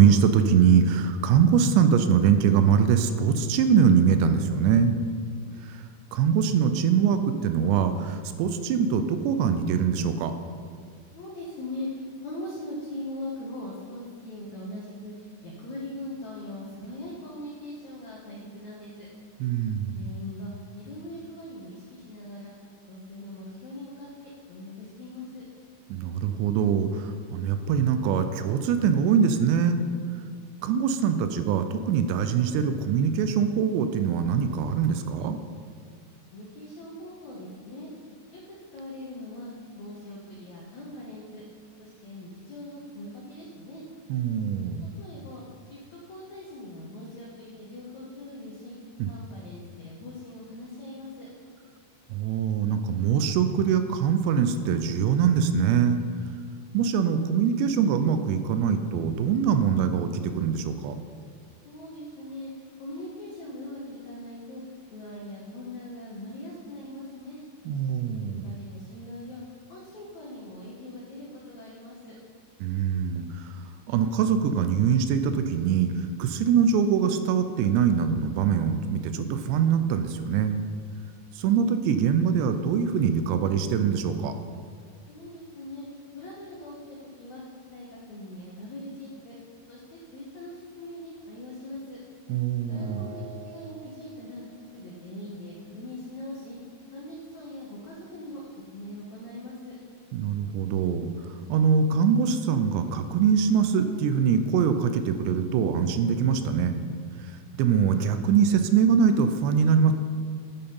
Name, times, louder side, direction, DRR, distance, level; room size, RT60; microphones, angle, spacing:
voice 1, 0.0-5.0 5.7-5.8 6.1-10.3 19.4-20.1 25.9-29.8 30.6-35.4 44.1-44.9 49.0-49.1 52.1-56.0 56.7-61.0 67.7-68.5 72.6-73.5 73.9-75.9 76.2-80.6 81.4-84.3 92.3-93.1 100.1-101.1 101.5-106.7 107.6-109.9, right 7 dB, 85° right, 9 dB, 2.6 m, -23 dB
voice 2, 11.1-19.1 19.9-22.5 22.9-25.4 36.2-37.9 38.3-38.4 38.7-39.5 39.8-41.4 41.8-43.8 45.0-45.4 45.7-48.7 49.1-51.3 61.6-64.6 64.9-67.4 68.2-69.4 69.7-72.2 85.1-85.9 86.1-87.4 87.7-89.3 89.7-92.0 92.7-94.4 94.7-96.6 96.9-98.4 98.7-99.7, left 1 dB, 80° left, -4 dB, 1.6 m, -41 dB
Acoustic guitar, 92.7-95.9, right 5 dB, 20° right, 2.3 m, -46 dB
11.0 x 5.7 x 5.4 m, 2.1 s
omnidirectional pair, 5.2 m